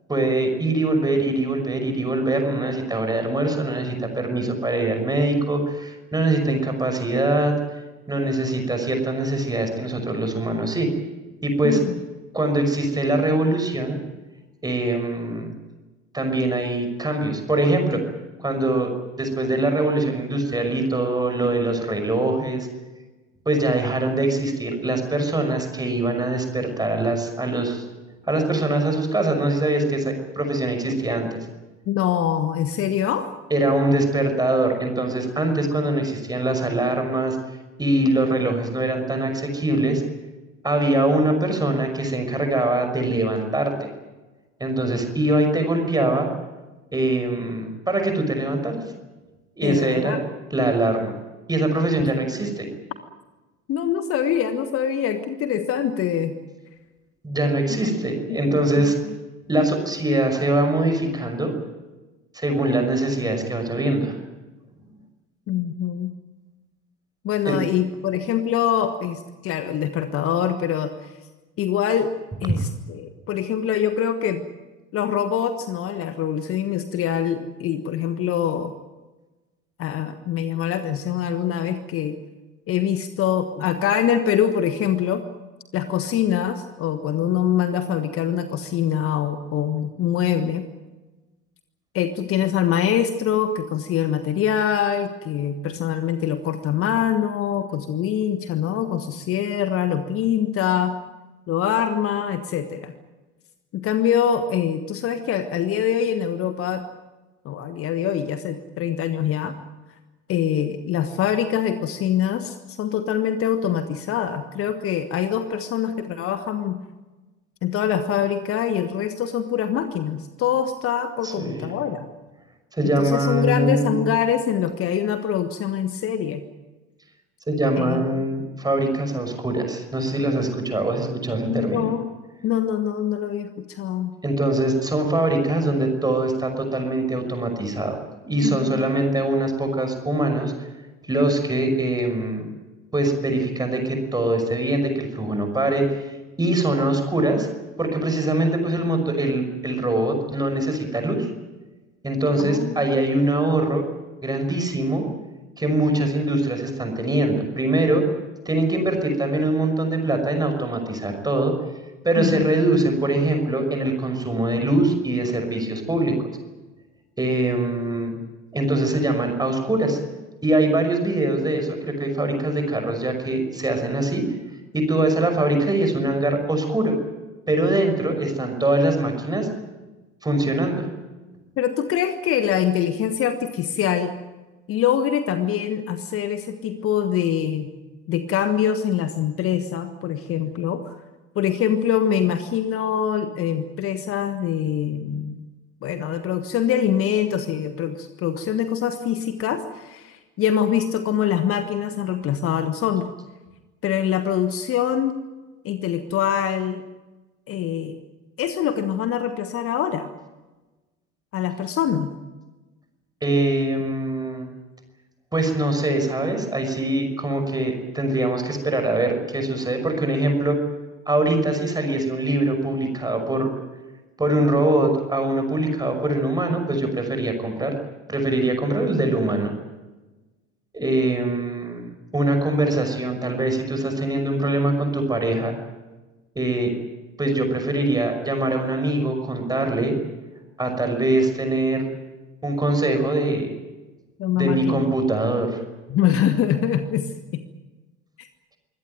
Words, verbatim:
Puede ir y volver, ir y volver, ir y volver, no necesita hora de almuerzo, no necesita permiso para ir al médico, no necesita incapacidad, no necesita ciertas necesidades que nosotros los humanos sí. Y pues Mm, cuando existe la revolución, em, también hay cambios. Por ejemplo, cuando después de la revolución industrial y todo lo de los relojes, pues ya dejaron de existir las personas que iban a despertar a las, a los, a las personas a sus casas. No sé si sabías que esa profesión existía antes. no, ¿en serio? Era un despertador. Entonces, antes cuando no existían las alarmas y los relojes no eran tan asequibles, había una persona que se encargaba de levantarte. Entonces iba y te golpeaba em, para que tú te levantaras. Y ¿En esa era serio? la alarma. Y esa profesión ya no existe. No, no sabía, no sabía, qué interesante. Ya no existe. Entonces, la sociedad se va modificando según las necesidades que vaya viendo. Ujú. Bueno, En- y por ejemplo, este, claro, el despertador, pero igual, este, por ejemplo, yo creo que los robots, ¿no? La revolución industrial y, por ejemplo, ah, me llamó la atención alguna vez que he visto acá en el Perú, por ejemplo, las cocinas, o cuando uno manda a fabricar una cocina o, o un mueble, eh, tú tienes al maestro que consigue el material, que personalmente lo corta a mano, con su wincha, ¿no? Con su sierra, lo pinta, lo arma, etcétera. En cambio, eh, tú sabes que al, al día de hoy en Europa, o al día de hoy, ya hace treinta años ya, eh, las fábricas de cocinas son totalmente automatizadas. Creo que hay dos personas que trabajan en toda la fábrica y el resto son puras máquinas. Todo está por sí. computadora. Se Entonces son grandes llaman, hangares en los que hay una producción en serie. se Eh, llaman fábricas a oscuras. No sé si las has escuchado o has escuchado ese término. no, no, no, no, no lo había escuchado. Entonces, son fábricas donde todo está totalmente automatizado y son solamente unas pocas humanos los que em, pues verifican de que todo esté bien, de que el flujo no pare y son a oscuras porque precisamente pues el, moto- el, el robot no necesita luz. Entonces, ahí Ah, hay un ahorro grandísimo que muchas industrias están teniendo. Primero, tienen que invertir también un montón de plata en automatizar todo, pero se ujú, reduce, por ejemplo, en el consumo de luz y de servicios públicos. Em, entonces se llaman a oscuras. Y hay varios videos de eso, creo que hay fábricas de carros ya que se hacen así, y tú vas a la fábrica y es un hangar oscuro, pero dentro están todas las máquinas funcionando. pero ¿tú crees que la inteligencia artificial logre también hacer ese tipo de, de cambios en las empresas, por ejemplo? Por ejemplo, me imagino eh, empresas de, bueno, de producción de alimentos y de produ- producción de cosas físicas. Ya hemos visto cómo las máquinas han reemplazado a los hombres, pero en la producción intelectual, eh, eso es lo que nos van a reemplazar ahora, a las personas. Em, pues no sé, ¿sabes? Ahí sí como que tendríamos que esperar a ver qué sucede, porque un ejemplo, ahorita si saliese un libro publicado por, por un robot a uno publicado por un humano, pues yo prefería comprar, preferiría comprar el del humano. Em, una conversación, tal vez si tú estás teniendo un problema con tu pareja, eh, pues yo preferiría llamar a un amigo, contarle, a tal vez tener un consejo de, De una de mi máquina. computador. Sí.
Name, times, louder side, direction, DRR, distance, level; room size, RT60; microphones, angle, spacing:
voice 1, 0.1-7.5 8.1-10.9 11.4-11.8 12.3-14.0 14.6-15.5 16.1-18.0 18.4-18.9 19.2-22.7 23.5-27.8 28.3-31.4 33.5-37.4 37.8-40.0 40.6-43.9 44.6-46.3 46.9-48.8 49.6-50.2 50.5-51.2 51.5-52.7 57.2-59.0 59.5-61.5 62.3-64.2 67.4-67.6 121.2-121.8 122.7-124.0 127.5-131.9 134.2-140.5 141.1-142.5 142.9-147.5 147.8-151.3 152.0-153.9 154.2-155.1 155.6-158.0 158.5-161.5 162.0-166.1 167.2-168.2 168.5-170.0 170.4-174.2 174.7-177.0 177.5-179.5 180.2-180.9 213.2-214.5 215.3-220.6 221.1-223.5 224.2-227.7 228.1-229.5 230.7-231.9 232.1-235.5 236.4-236.7 237.2-239.9 240.6-241.9 242.4-243.5 244.4-245.6, right 2 dB, 10° right, 5 dB, 5.8 m, -23 dB
voice 2, 11.6-12.0 31.9-33.3 49.6-50.2 53.7-56.3 58.3-58.9 65.5-66.1 67.2-71.2 71.6-72.1 72.4-74.4 74.9-78.7 79.8-82.2 82.7-85.2 85.7-90.6 91.9-100.9 101.5-102.9 103.7-106.8 107.4-109.5 110.3-116.8 117.6-122.0 122.8-126.4 127.8-128.0 131.4-132.1 132.4-134.1 138.4-138.8 152.4-152.8 162.2-162.5 181.6-184.1 184.7-187.7 188.1-191.0 191.3-195.5 195.8-203.1 203.8-205.2 205.6-206.8 207.5-208.0 208.4-210.1 211.3-212.1 244.2-244.9 245.9-247.1 248.2-248.3, left 9 dB, 40° left, 10 dB, 1.5 m, -24 dB
24.5 x 17.0 x 9.2 m, 1.2 s
figure-of-eight pair, 70°, 36 cm